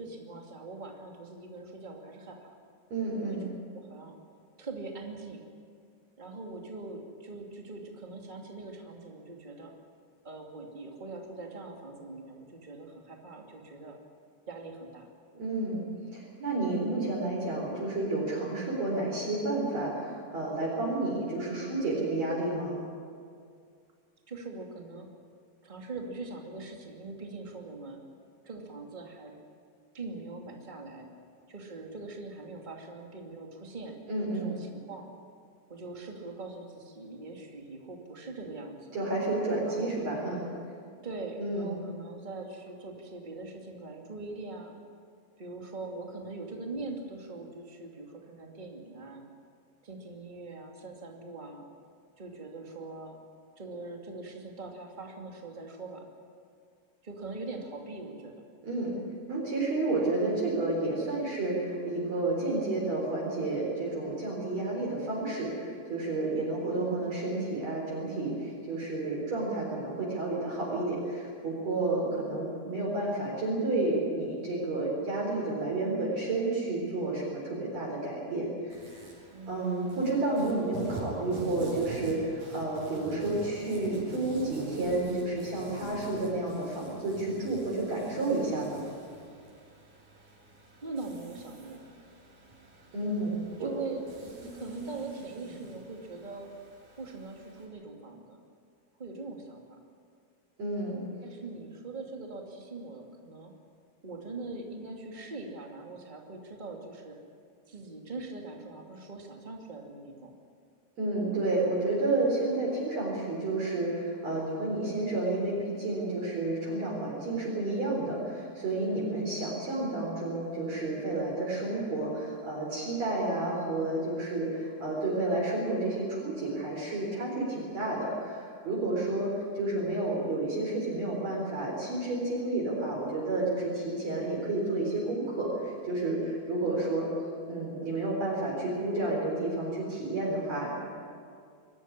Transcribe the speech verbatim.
的情况下，我晚上独自一个人睡觉，我还是害怕，我会觉得嗯我好像特别安静，然后我就就就就就可能想起那个场景，我就觉得，呃，我以后要住在这样的房子里面，我就觉得很害怕，我就觉得压力很大。嗯，那你目前来讲，就是有尝试过哪些办法，呃，来帮你就是疏解这个压力吗？就是我可能尝试着不去想这个事情，因为毕竟说我们这个房子还并没有买下来，就是这个事情还没有发生，并没有出现这种嗯，情况，我就试图地告诉自己，也许以后不是这个样子，就还是有转机是吧？对，我有可嗯。能再去做一些别的事情转移注意力啊，比如说我可能有这个念头的时候，我就去比如说看看电影啊，听听音乐啊，散散步啊，就觉得说这个这个事情到它发生的时候再说吧，就可能有点逃避，我觉得。嗯，嗯，其实我觉得这个也算是一个间接的缓解这种降低压力的方式，就是也能活动活动身体啊，整体就是状态可能会调理得好一点。不过可能没有办法针对你这个压力的来源本身去做什么特别大的改变。嗯，不知道你有没有考虑过，就是呃，比如说去租几天，就是像他说的那样的房子去住或者感受一下呢？那倒没有想过。嗯，我就会你可能在我潜意识里面会觉得，为什么要去住那种房子，会有这种想法。嗯。但是你说的这个倒提醒我了，可能我真的应该去试一下，然后才会知道就是自己真实的感受，而不是说想象出来的那一种。嗯，对，我觉得现在听上去就是，呃，你和你先生因为毕竟就是成长环境是不一样的，所以你们想象当中就是未来的生活，呃，期待呀和就是，呃，对未来生活这些憧憬还是差距挺大的。如果说就是没有有一些事情没有办法亲身经历的话，我觉得就是提前也可以做一些功课，就是如果说，嗯，你没有办法去租这样一个地方去体验的话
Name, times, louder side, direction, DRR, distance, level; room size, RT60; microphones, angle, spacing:
voice 1, 0.0-2.5 3.2-3.4 3.7-4.2 4.6-5.4 6.2-9.7 10.2-14.0 14.5-15.1 24.3-25.1 25.6-28.0 28.4-29.3 29.9-31.1 31.5-34.0 34.4-35.1 35.7-39.0 39.6-39.9 41.0-44.7 45.4-49.3 49.8-51.7 52.2-53.2 53.6-56.1 57.0-58.3 79.3-79.8 88.1-88.4 90.8-91.8 93.5-94.0 94.4-96.5 97.0-98.4 99.0-99.6 101.2-103.5 104.0-107.2 107.7-110.3 119.1-119.3 129.0-129.3 136.6-137.0, right 3 dB, 15° right, 1 dB, 1.9 m, -42 dB
voice 2, 2.9-3.4 15.3-15.8 16.1-22.8 34.1-34.5 38.9-40.4 41.4-41.8 58.6-59.0 59.3-79.1 79.5-88.8 92.9-93.3 93.6-93.7 100.6-101.0 111.0-137.1 137.5-140.7, right 2 dB, 45° right, -4 dB, 5.1 m, -31 dB
Insect, 78.7-97.6, right 3 dB, 70° right, 6.7 m, -45 dB
24.0 x 13.5 x 9.9 m, 2.2 s
omnidirectional pair, 4.3 m